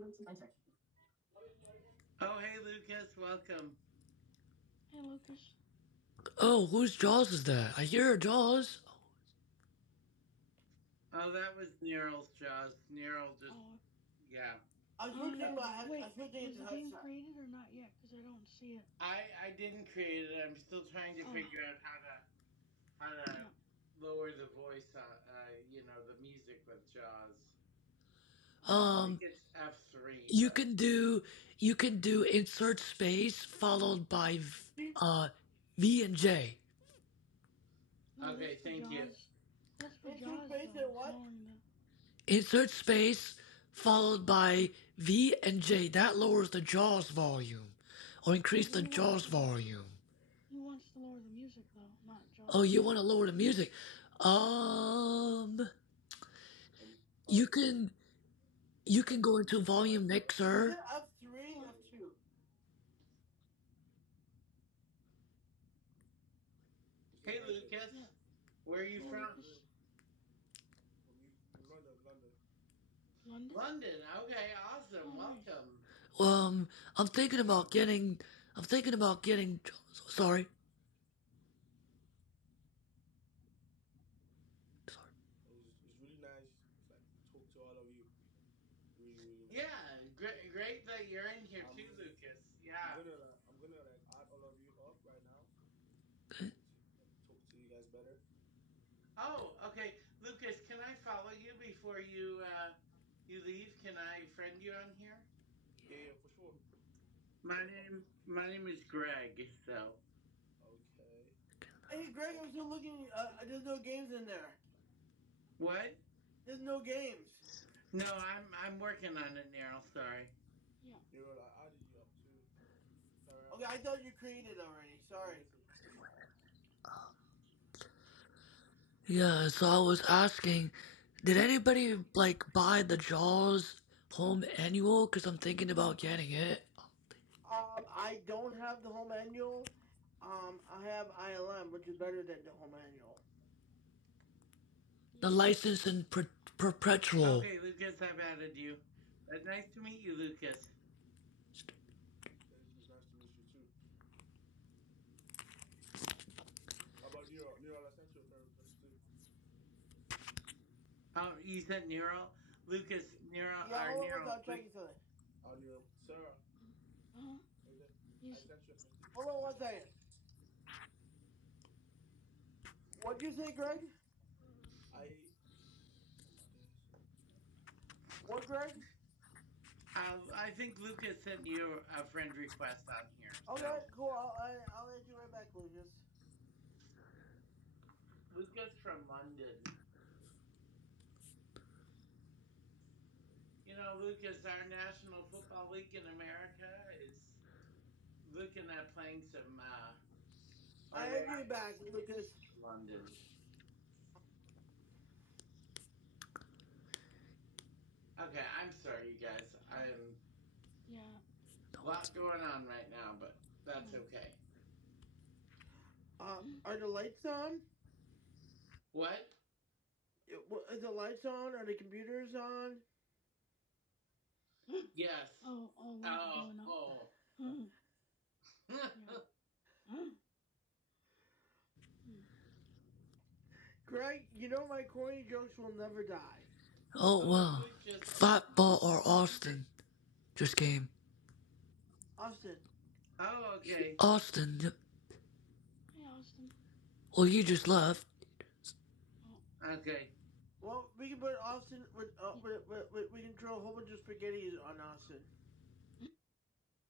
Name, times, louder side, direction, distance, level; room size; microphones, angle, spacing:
voice 1, 0.0-0.4 15.0-17.0 34.8-35.0 40.0-41.2 60.6-62.1 111.9-114.5 116.5-117.5 123.5-126.0 131.7-131.8 137.4-139.7 140.2-143.2 163.6-164.9 169.1-169.9 173.0-173.9 178.2-178.8 183.5-186.0 200.9-202.5 215.7-215.8 216.2-217.6 220.3-222.8 233.5-236.5 242.2-242.6 250.6-255.3, right 2 dB, 10° right, 1.4 m, -46 dB
voice 2, 1.3-2.0 52.1-52.3 52.8-52.9 56.8-57.0 57.3-57.5 59.1-60.3 61.6-61.9 67.1-67.8 69.0-69.6 71.1-72.3 77.1-77.7 85.4-86.6 86.9-87.0 87.2-88.0 89.0-89.5 91.6-92.0 92.8-95.5 96.7-98.2 105.9-106.5 107.6-107.7 110.6-111.3 112.3-112.4 121.1-122.4 123.3-123.6 125.1-125.6 125.9-126.0 152.5-153.7 155.6-155.7 157.0-158.9 159.2-159.3 160.2-160.3 163.1-163.2 165.4-166.4 167.7-167.9 168.3-168.6 169.0-169.1 169.4-169.8 174.9-175.3 175.9-176.9, right 2 dB, 40° right, 3.0 m, -59 dB
voice 3, 2.2-3.8 11.1-13.6 14.2-14.6 15.4-15.5 19.0-22.2 23.0-23.5 23.9-27.3 29.0-30.6 38.2-39.1 67.3-68.1 68.7-69.4 73.5-75.8 89.5-92.4 92.6-93.0 99.2-102.8 103.3-105.2 107.4-110.0 115.6-116.0 117.7-120.3 147.2-148.8 149.3-150.7 161.1-164.6 174.7-174.9 178.0-178.2 179.9-183.8 188.3-189.7 193.7-197.2 198.2-200.0 200.9-201.4 202.6-203.1 208.2-210.2 211.8-213.4 213.7-214.3 218.9-219.4 225.0-225.5 226.0-227.1 228.4-229.2 237.2-238.1 238.7-239.0 239.4-239.5 243.2-244.0 249.6-250.1, right 2 dB, 85° right, 2.5 m, -45 dB
voice 4, 4.9-5.5 13.5-13.8 15.1-16.1 16.4-18.9 21.2-21.5 23.4-23.5 28.6-29.0 38.2-39.2 39.8-41.6 48.5-49.5 50.5-52.7 61.5-61.8 67.9-68.1 69.0-69.6 73.2-73.6 75.0-75.6 120.8-121.0 145.1-145.4 166.6-166.7 167.1-167.5 168.2-168.5 191.9-192.1 202.1-202.2 209.7-209.9 210.9-211.2 213.7-214.0 216.4-216.6 224.7-225.0 225.4-226.7 227.4-227.7 228.9-229.2 229.9-230.2 232.0-232.3 237.5-237.6 239.3-239.4 245.9-246.6 249.2-249.4 252.3-252.4 256.0-256.1, left 1 dB, 30° left, 0.7 m, -52 dB
voice 5, 6.4-8.9 28.6-29.2 30.3-34.6 35.0-35.3 35.8-36.5 42.3-43.5 43.8-44.7 45.0-49.9 52.5-55.7 56.3-56.6 57.3-57.9 58.9-60.7 76.1-79.6 79.9-80.5 84.9-85.0 96.3-96.5 126.0-126.3 126.8-127.1 127.8-127.9 129.1-131.0 131.2-133.8 134.1-136.9 145.2-146.3 146.6-147.4 155.9-156.2 160.2-160.3 170.7-170.9 178.1-178.2 179.9-180.0 211.7-211.9 236.9-237.6 238.1-239.6 240.4-240.9 244.0-244.7 247.1-248.0 248.6-248.7, left 6 dB, 85° left, 0.4 m, -32 dB
12.0 x 4.2 x 2.6 m
head